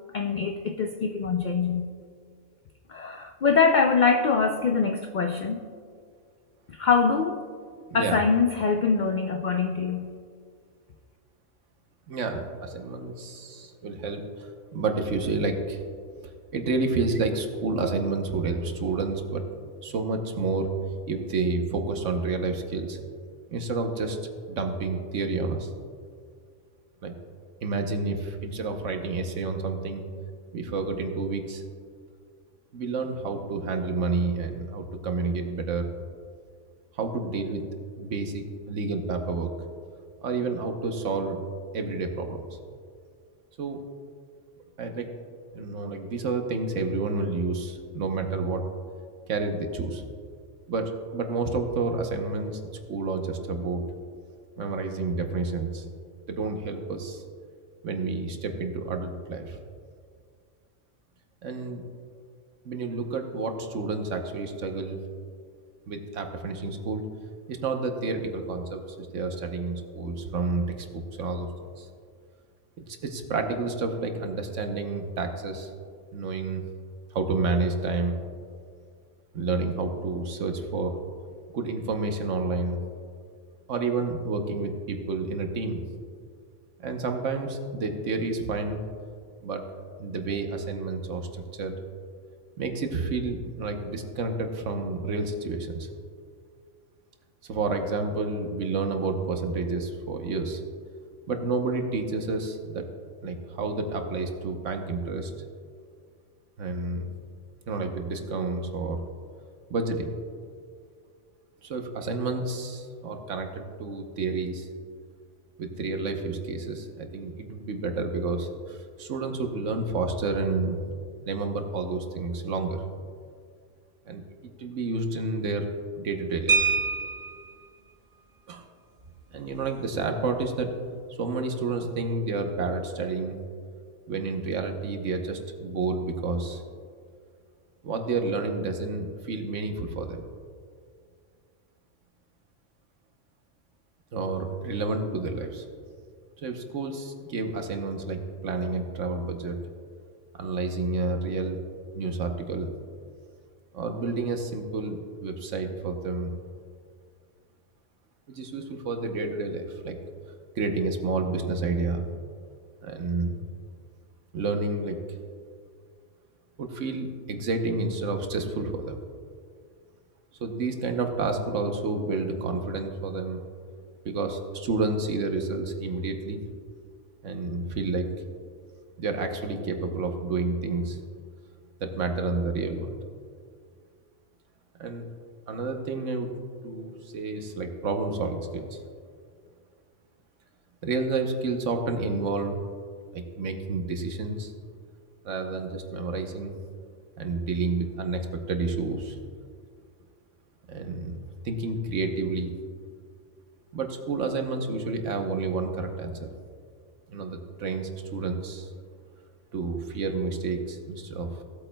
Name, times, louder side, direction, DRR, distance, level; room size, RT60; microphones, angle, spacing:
voice 1, 0.1-1.9 2.9-5.7 6.7-7.4 7.9-10.1, left 5 dB, 70° left, 6 dB, 0.4 m, -24 dB
voice 2, 12.1-14.2 14.7-15.8 16.5-19.4 19.8-20.7 21.1-23.0 23.5-24.2 24.5-25.7 27.0-27.1 27.6-30.0 30.5-31.6 32.7-35.9 36.9-37.6 38.0-39.5 40.2-41.4 41.7-42.5 43.6-43.8 44.8-45.1 45.5-48.6 49.3-50.1 50.7-52.6 52.9-53.8 54.6-55.8 56.3-57.2 57.8-59.6 61.4-61.8 62.6-65.0 65.9-67.0 67.5-71.5 71.8-71.9 73.0-75.7 76.1-76.6 77.1-78.2 79.3-81.0 81.5-82.8 83.7-85.8 86.8-88.8 89.4-89.6 90.0-91.8 92.6-95.9 97.5-100.6 101.3-102.9 103.2-105.3 106.6-107.1 107.7-109.0 109.7-110.1 111.6-114.7 115.6-120.8 121.2-122.8 124.1-125.7 126.0-126.7 128.5-128.6 129.3-130.7 131.2-133.4 134.1-136.6 137.8-140.3 144.1-145.6 146.4-149.6 150.3-151.6 151.9-152.7 153.7-156.3 158.3-160.0 160.6-162.1 162.8-163.4 164.3-165.0 166.6-169.0 170.4-173.4 174.0-176.4 177.2-178.1 179.0-181.0 181.8-183.0 184.8-185.1 185.5-186.3 186.6-188.8 190.8-192.6 193.1-194.5 195.2-196.5 197.2-199.2 200.7-201.2 201.4-202.5 203.7-206.3 207.1-208.7 209.5-211.4, right 3 dB, 70° right, 5 dB, 1.2 m, -30 dB
sound 1, 126.5-127.6 129.0-129.1 129.5-129.7 130.0-130.3, right 5 dB, 30° right, 1.0 m, -26 dB
16.5 x 8.4 x 2.2 m, 2.1 s
omnidirectional pair, 1.3 m